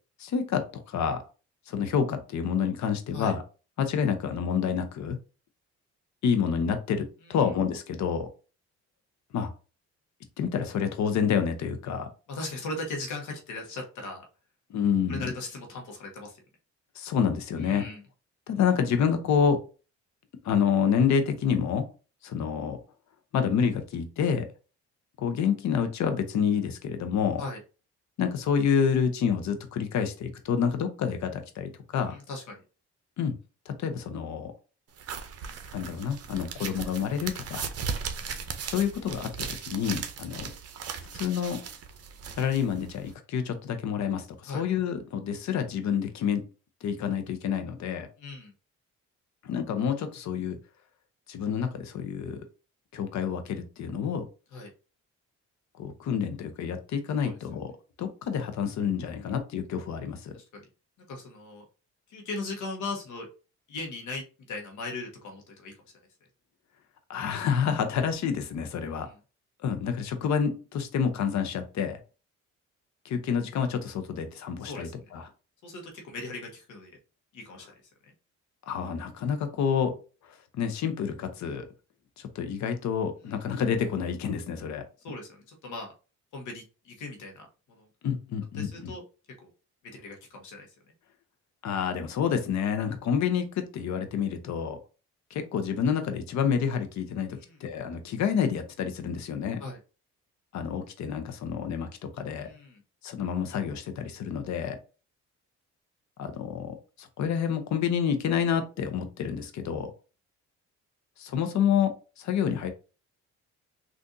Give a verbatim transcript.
成果とか、その評価っていうものに関してはい。は、間違いなくあの問題なく、いいものになってるとは思うんですけど、まあ、言ってみたらそれは当然だよねというか、ま、確かにそれだけ時間かけてらっしゃったら、うそれなりん、の質も担保されてますよね。そうなんですよね。うん。ただなんか自分がこう、あの、年齢的にも、その、まだ無理がきいて、こう元気なうちは別にいいですけれども、はい。なんかそういうルーチンをずっと繰り返していくと、なんかどっかでガタ来たりとうん、か、確かに。うん、例えばその、なんだろうな、あの子供が生まれるとか、そういうことがあった時に、あの、普通のサラリーマンでじゃあ育休ちょっとだけもらえますとか、はい。そういうのですら自分で決めていかないといけないので、うん。なんかもうちょっとそういう、自分の中でそういう境界を分けるっていうのを、はい。こう訓練というかやっていかないそうですよね。と、どっかで破綻するんじゃないかなっていう恐怖はあります。確かに。なんかその、休憩の時間はその、家にいないみたいなマイルールとかを持っといた方がいいかもしれないですね。ああ、新しいですね、それは。うん。うん、だから職場としても換算しちゃって、休憩の時間はちょっと外出て散歩したそうですよね。りとか。そうすると結構メリハリが効くので、いいかもしれないですよね。ああ、なかなかこう、ね、シンプルかつ、ちょっと意外となかなか出てこない意見ですね、それ。そうですよね。ちょっとまあ、コンビニ行くみたいなものうんうんうんだったりするうん。と、結構メリハリが効くかもしれないですよね。ああ、でもそうですね。なんかコンビニ行くって言われてみると、結構自分の中で一番メリハリ効いてない時っうん。て、あの、着替えないでやってたりするんですよね。はい。あの、起きてなんかその寝巻きとかで、うん。そのまま作業してたりするので、あの、そこら辺もコンビニに行けないなって思ってるんですけど、そもそも作業に入っ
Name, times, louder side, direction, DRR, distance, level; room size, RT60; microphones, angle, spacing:
voice 1, 0.2-1.2 1.7-3.4 3.8-5.2 6.2-7.0 7.3-8.3 9.3-9.5 10.4-12.1 14.7-15.3 17.0-17.8 18.5-19.6 20.4-21.9 22.2-22.8 23.3-24.5 25.2-27.4 28.2-32.1 33.2-33.3 33.7-34.5 35.7-37.7 38.6-40.5 41.1-41.6 42.4-46.4 46.8-48.1 49.4-50.6 51.3-52.4 52.9-54.2 55.8-57.7 58.0-60.3 67.1-69.1 69.6-72.0 73.0-75.3 78.7-80.0 80.6-81.7 82.3-84.8 88.0-88.9 91.6-94.8 95.3-99.6 100.5-102.5 103.0-104.8 106.2-109.9 111.2-112.7, left 7 dB, 65° left, 8 dB, 0.7 m, -28 dB
voice 2, 12.3-14.2 15.1-16.4 17.6-18.0 27.4-27.6 32.1-32.6 44.4-44.7 48.2-48.5 54.5-54.7 57.2-57.4 60.3-60.6 61.1-61.6 62.1-63.3 63.7-65.7 68.8-69.2 74.6-74.9 75.6-77.0 77.3-77.7 83.2-83.3 85.0-85.9 86.3-87.4 87.7-87.9 88.6-89.0 89.4-89.5 89.8-90.7 97.3-97.6 99.6-99.8 102.4-102.8, left 3 dB, 85° left, 2 dB, 1.0 m, -38 dB
sound 1, 35.0-43.1, right 6 dB, 55° right, 0.6 m, -37 dB
3.7 x 2.5 x 2.6 m, 0.34 s
cardioid pair, 90°, 30 cm